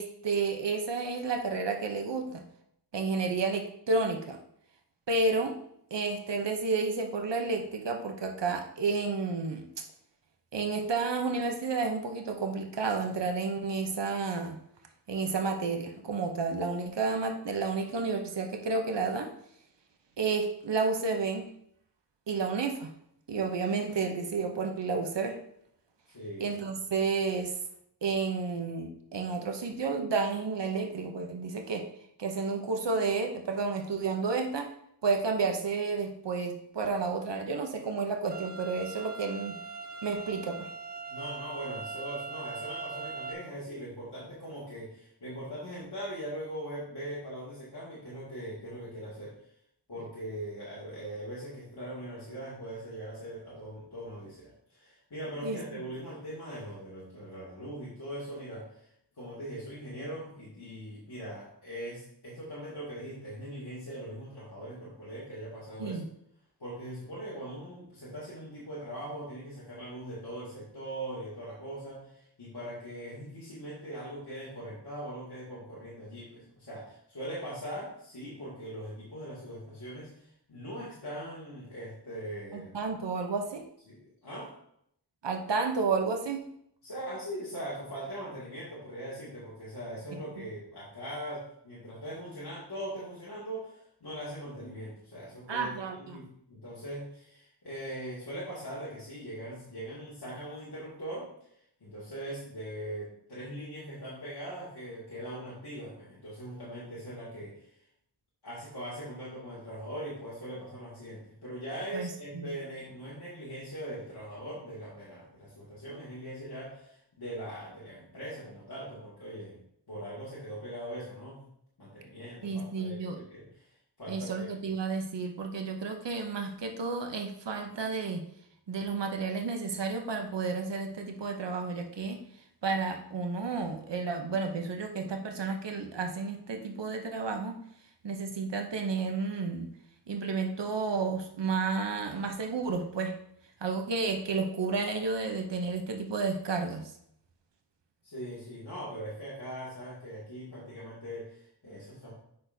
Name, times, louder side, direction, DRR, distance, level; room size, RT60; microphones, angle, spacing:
voice 1, 0.0-2.5 2.9-4.4 5.1-5.5 5.9-9.7 10.5-14.6 15.1-19.3 20.2-21.5 22.3-22.9 23.3-25.4 26.4-27.5 28.0-31.9 32.2-34.7 35.0-39.5 40.0-40.7 55.4-55.6 65.8-66.0 82.5-83.7 85.2-86.5 95.5-96.2 111.9-112.1 112.3-112.5 122.4-123.2 124.1-128.2 128.7-132.2 132.6-137.5 138.0-139.7 140.1-143.1 143.6-146.9, right 4 dB, 85° right, 4 dB, 0.8 m, -31 dB
voice 2, 26.1-26.5 41.1-49.5 49.9-58.9 59.2-66.0 66.6-82.9 83.9-84.5 86.8-101.5 101.8-107.8 108.4-119.6 119.9-121.4 121.8-124.7 148.0-152.1, right 1 dB, 70° left, -8 dB, 2.2 m, -41 dB
sound 1, 38.3-43.3, right 4 dB, 20° right, 0.9 m, -41 dB
8.5 x 5.9 x 2.7 m, 0.71 s
wide cardioid pair, 60°, 41 cm